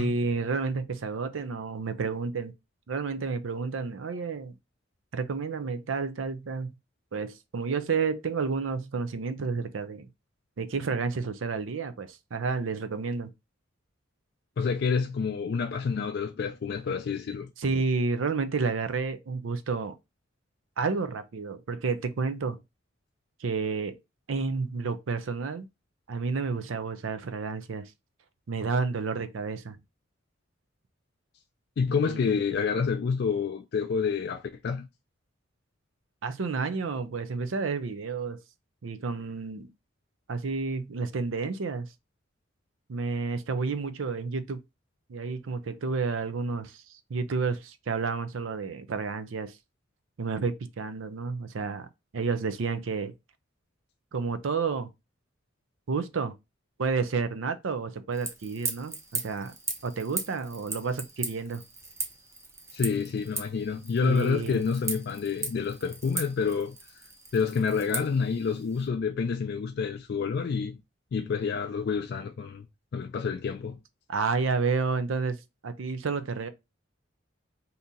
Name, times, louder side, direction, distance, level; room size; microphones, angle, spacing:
voice 1, 0.0-2.5 2.9-4.5 5.1-6.8 7.1-10.1 10.6-13.3 17.6-20.0 20.8-22.6 23.4-24.0 24.3-25.7 26.1-27.9 28.5-29.8 32.0-32.2 36.2-38.4 38.8-39.7 40.3-41.9 42.9-44.6 45.1-49.6 50.2-51.9 52.1-53.1 54.1-54.9 55.9-56.4 56.8-59.5 59.8-61.6 64.0-64.7 74.1-76.5, right 4 dB, 90° right, 0.5 m, -30 dB
voice 2, 14.6-17.5 31.8-34.9 62.7-66.8 67.3-70.8 71.1-72.7 72.9-73.8, left 5 dB, 55° left, 0.3 m, -28 dB
sound 1, 58.1-68.9, right 3 dB, 15° right, 0.6 m, -38 dB
2.8 x 2.7 x 3.6 m
head